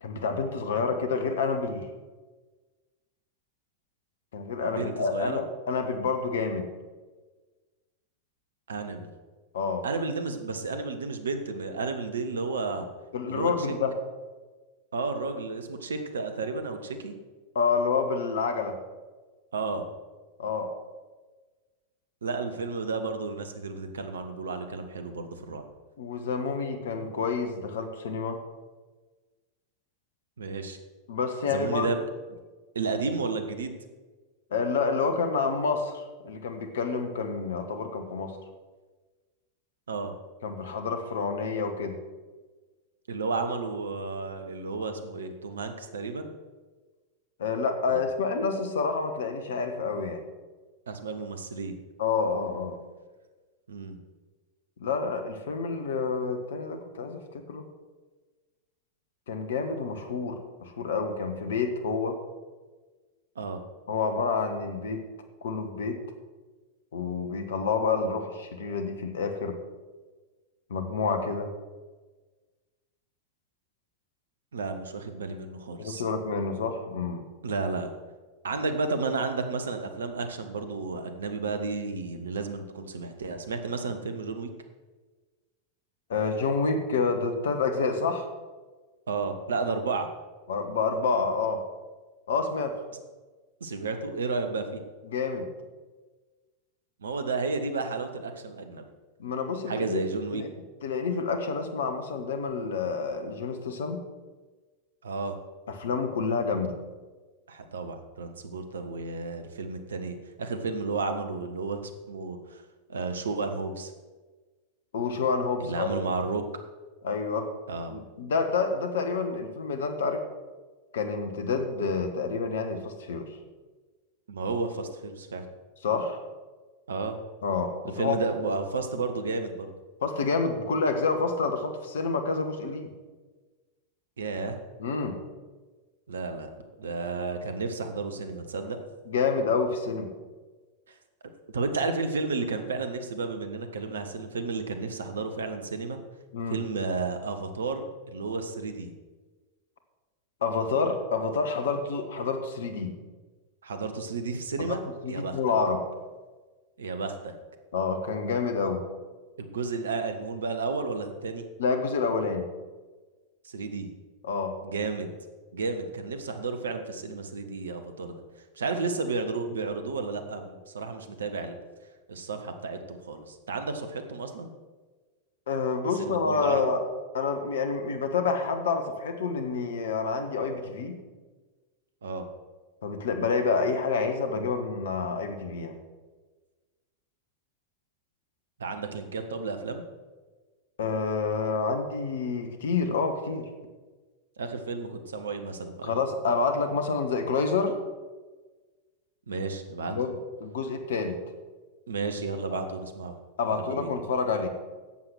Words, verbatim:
كان بتاع بنت صغيره كده غير انابل. كان غير انابل. بنت صغيره. انابل برضو جامد. انابل اه انابل دي، بس بس انابل دي مش بنت، انابل دي اللي هو اللي هو الراجل تشيك. ده. اه الراجل اللي اسمه تشيك ده تقريبا، او تشيكي. اه اللي هو بالعجله. اه اه لا الفيلم ده برضه الناس كتير بتتكلم عنه، بيقولوا عليه كلام حلو برضه في الرعب. وذا مومي كان كويس، دخلته سينما. ماشي. بس يعني زمومي ده برضه. القديم ولا الجديد؟ آه، لا اللي هو كان عن مصر، اللي كان بيتكلم كان يعتبر كان في مصر. اه كان في الحضارة الفرعونية وكده. اللي هو عمله آه، اللي هو اسمه ايه، توم هانكس تقريبا. آه لا، آه اسماء الناس الصراحة ما تلاقينيش عارف قوي يعني. اسماء الممثلين. اه اه اه امم لا لا، الفيلم ال- التاني ده كنت عايز افتكره. كان جامد ومشهور، مشهور قوي. كان في بيت هو. اه هو عبارة عن البيت كله في بيت، وبيطلعوا بقى الروح الشريرة دي في الآخر، مجموعة كده. لا مش واخد بالي منه مش خدت بالك خالص. منه صح؟ مم. لا لا. عندك بقى، طب ما انا عندك مثلا افلام اكشن برضو اجنبي بقى، دي اللي لازم تكون سمعتها. سمعت مثلا فيلم جون ويك؟ آه جون ويك، آه، ده تلات أجزاء صح؟ اه لا ده اربعه. بأر- بأربعة اه. اه سمعته. سمعته، ايه رايك بقى فيه؟ جامد. ما هو ده، هي دي بقى حلاوه الاكشن الاجنبي. ما أنا بص حاجه زي تلاقيني جون ويك. تلاقيني تلاقيني في الأكشن أسمع مثلا دايما ل- لجون ستاثام. اه أفلامه كلها جامدة. ح- طبعا ترانسبورتر، والفيلم التاني اخر فيلم اللي هو عمله اللي هو اسمه آه شو ان هوبس، هو شو أنا هوبس اللي عمله مع أيوه. الروك. أيوه. اه ده ده ده تقريبا الفيلم ده أنت عارف، كان امتداد آه، تقريبا يعني الفاست فيورس. ما هو فاست فيلمز فعلا. صح؟ اه اه الفيلم ده هو بقى فاست برضه جامد برضه. فاست جامد بكل أجزائه. فاست أنا دخلته في السينما كذا جزء ليه. ياه. امم لا لا ده كان نفسي احضره سينما، تصدق. جامد قوي في السينما. طب انت عارف ايه الفيلم اللي كان فعلا نفسي بقى، بما اننا اتكلمنا على السينما، الفيلم اللي كان نفسي احضره فعلا سينما؟ امم فيلم آه افاتار اللي هو ثري دي. افاتار. افاتار حضرته حضرته ثري دي. حضرته ثري دي في السينما؟ حضرته ثري يا دي في مول بختك. العرب. يا بختك. اه كان جامد قوي. الجزء الأ- نقول بقى الاول ولا التاني؟ لا الجزء الاولاني. ثري دي. اه جامد. جامد، كان نفسي احضره فعلا في السينما ثري دي يا افاتار ده. مش عارف لسه بيعرضوه بيعرضوه ولا لا، بصراحة مش متابع ال- الصفحة بتاعتهم خالص. انت عندك صفحتهم اصلا؟ آه، بص سينما هو، مول العرب. انا يعني مش بتابع حد على صفحته، لاني انا عندي اي بي تي في. اه فبتلاقي بلاقي بقى اي حاجه عايزها بجيبها من اي بي تي في يعني. انت عندك لينكات طب لافلام؟ آه عندي كتير، اه كتير. اخر فيلم كنت سامعه ايه مثلا طيب؟ خلاص ابعت لك مثلا زي ايكولايزر. ماشي ابعته. الجزء الثالث. ماشي يلا ابعته نسمعه. ابعته لك خليه. ونتفرج عليه.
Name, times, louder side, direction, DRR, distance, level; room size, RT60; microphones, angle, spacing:
voice 1, 0.0-1.8 4.3-6.7 9.5-9.8 13.1-13.9 17.5-18.8 20.4-20.7 26.0-28.4 31.1-31.9 34.5-38.4 40.4-42.0 47.4-50.2 52.0-52.8 54.8-57.6 59.3-62.2 63.9-65.0 65.4-66.0 66.9-69.6 70.7-71.5 75.7-77.2 86.1-88.3 90.5-91.7 92.3-92.8 95.1-95.5 99.2-100.0 100.3-100.5 100.8-104.0 105.7-106.8 114.9-116.0 117.0-117.5 117.9-120.3 120.9-123.4 125.8-126.2 127.4-128.2 130.0-132.9 134.8-135.2 139.1-140.1 146.3-146.6 150.4-153.0 154.6-155.9 157.7-158.8 161.6-162.5 164.2-164.6 175.5-176.9 177.1-181.0 182.8-185.8 190.8-193.5 195.8-197.8 199.9-201.2 202.5-202.6 203.4-204.5, left 4 dB, 65° left, 7 dB, 1.4 m, -28 dB
voice 2, 4.7-5.4 8.7-9.1 9.8-12.9 13.3-13.7 14.9-17.1 19.5-19.9 22.2-25.7 30.4-30.8 31.5-32.0 32.7-33.8 39.9-40.1 43.1-46.3 47.9-48.0 50.9-51.7 53.7-54.0 63.3-63.6 74.5-76.0 77.4-77.9 78.4-84.5 89.1-90.1 93.6-94.8 97.0-98.8 99.7-100.4 105.0-105.4 107.5-112.6 112.9-113.9 115.6-116.4 117.7-117.9 124.3-125.4 126.9-127.2 128.0-129.7 134.2-134.6 136.1-136.5 136.8-138.8 140.9-141.0 141.5-146.0 146.5-148.9 153.6-154.8 155.1-155.4 156.8-157.3 159.4-161.5 163.4-163.9 164.6-165.1 165.5-168.2 168.5-171.6 172.1-174.5 176.0-176.6 182.0-182.3 188.6-189.9 194.4-195.9 199.3-199.9 201.9-203.2 203.5-203.9, right 4 dB, 70° right, 8 dB, 1.2 m, -32 dB
11.0 x 8.0 x 6.3 m, 1.3 s
figure-of-eight pair, 90°, 0 cm